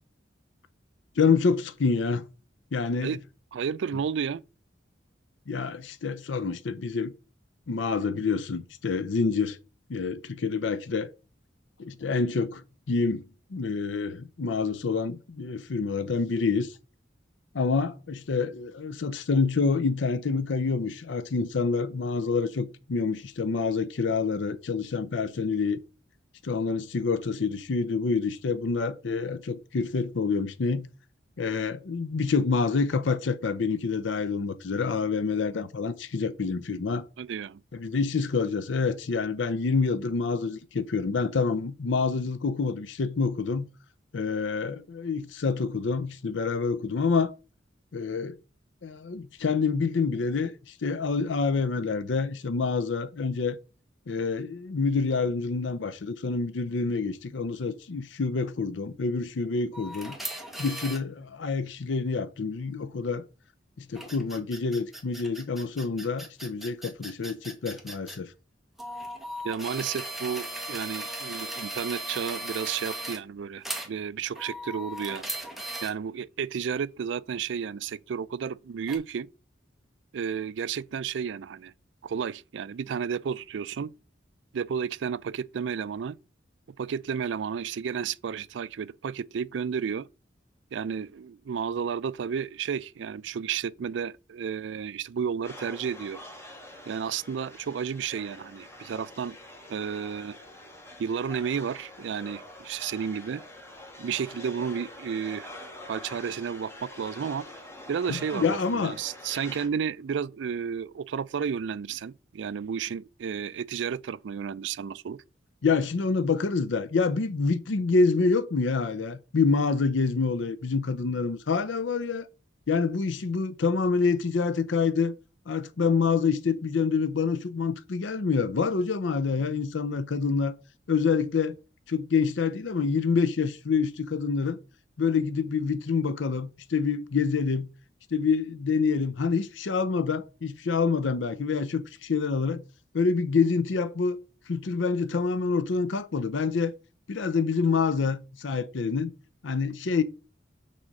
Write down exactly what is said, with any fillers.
Canım çok sıkın ya. Yani Hayır, hayırdır ne oldu ya? ya işte sorma, işte bizim mağaza biliyorsun, işte zincir, e, Türkiye'de belki de işte en çok giyim e, mağazası olan e, firmalardan biriyiz. Ama işte e, satışların çoğu internete mi kayıyormuş? Artık insanlar mağazalara çok gitmiyormuş. İşte mağaza kiraları, çalışan personeli, işte onların sigortasıydı, şuydu, buydu, işte bunlar e, çok külfet mi oluyormuş ne? E, birçok mağazayı kapatacaklar. Benimki de dahil olmak üzere A V M'lerden falan çıkacak bizim firma. Hadi ya. E, Biz de işsiz kalacağız. Evet, yani ben yirmi yıldır mağazacılık yapıyorum. Ben tamam, mağazacılık okumadım, işletme okudum. E, iktisat okudum. İkisini beraber okudum ama e, e, kendim bildim bileli işte A V M'lerde, işte mağaza, önce e, müdür yardımcılığından başladık. Sonra müdürlüğüne geçtik. Ondan sonra şube kurdum. Öbür şubeyi kurdum. Bir sürü ayak işlerini yaptım. O kadar işte kurma, geceledik, meceledik ama sonunda işte bize kapı dışarı edecekler maalesef. Ya maalesef bu yani e, internet çağı biraz şey yaptı yani böyle e, birçok sektörü vurdu ya. Yani bu e- e-ticaret de zaten şey yani sektör o kadar büyüyor ki e, gerçekten şey yani hani kolay. Yani bir tane depo tutuyorsun. Depoda iki tane paketleme elemanı. O paketleme elemanı işte gelen siparişi takip edip paketleyip gönderiyor. Yani mağazalarda tabii şey yani birçok işletmede e, işte bu yolları tercih ediyor. Yani aslında çok acı bir şey yani hani bir taraftan e, yılların emeği var yani işte senin gibi bir şekilde bunun bir e, hal çaresine bakmak lazım ama biraz da şey var Ya dostum yani ama sen kendini biraz e, o taraflara yönlendirsen yani bu işin e, e-ticaret tarafına yönlendirsen nasıl olur? ya şimdi ona bakarız da, ya bir vitrin gezme yok mu ya hala? Bir mağaza gezme olayı bizim kadınlarımız hala var ya. Yani bu işi, bu tamamen e-ticarete kaydı. Artık ben mağaza işletmeyeceğim demek bana çok mantıklı gelmiyor. Var hocam hala ya, insanlar, kadınlar, özellikle çok gençler değil ama yirmi beş yaş ve üstü kadınların böyle gidip bir vitrin bakalım, işte bir gezelim, işte bir deneyelim. Hani hiçbir şey almadan, hiçbir şey almadan belki, veya çok küçük şeyler alarak böyle bir gezinti yapma kültürü bence tamamen ortadan kalkmadı. Bence biraz da bizim mağaza sahiplerinin hani şey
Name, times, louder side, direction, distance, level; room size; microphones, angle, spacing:
voice 1, 1.2-2.3 2.7-3.2 5.5-7.1 7.7-9.6 9.9-11.1 11.8-12.6 12.9-13.2 13.5-16.8 17.5-25.8 26.4-30.9 31.4-37.0 37.7-43.6 44.1-47.3 47.9-48.4 48.8-53.6 54.1-60.2 60.6-63.3 63.8-68.3 108.1-109.0 115.6-122.3 122.7-125.1 125.5-130.5 130.9-131.6 131.9-134.6 135.0-137.7 138.1-142.6 142.9-144.2 144.5-146.7 147.1-149.1 149.4-150.0, left 4 dB, 80° left, 0.6 m, -27 dB
voice 2, 3.5-4.4 37.2-37.6 69.4-75.3 75.8-79.3 80.1-81.7 82.0-83.9 84.5-86.2 86.8-90.1 90.7-96.2 96.9-99.4 99.7-100.4 101.0-103.4 104.0-105.5 105.9-107.5 107.9-115.2, right 7 dB, 70° right, 0.4 m, -32 dB
sound 1, 59.7-61.0 63.9-68.2 68.8-73.2 73.6-73.9 74.3-75.9 78.9-79.0, right 1 dB, ahead, 1.3 m, -37 dB
sound 2, 95.4-109.7, left 1 dB, 15° left, 1.6 m, -46 dB
6.1 x 4.2 x 6.4 m
head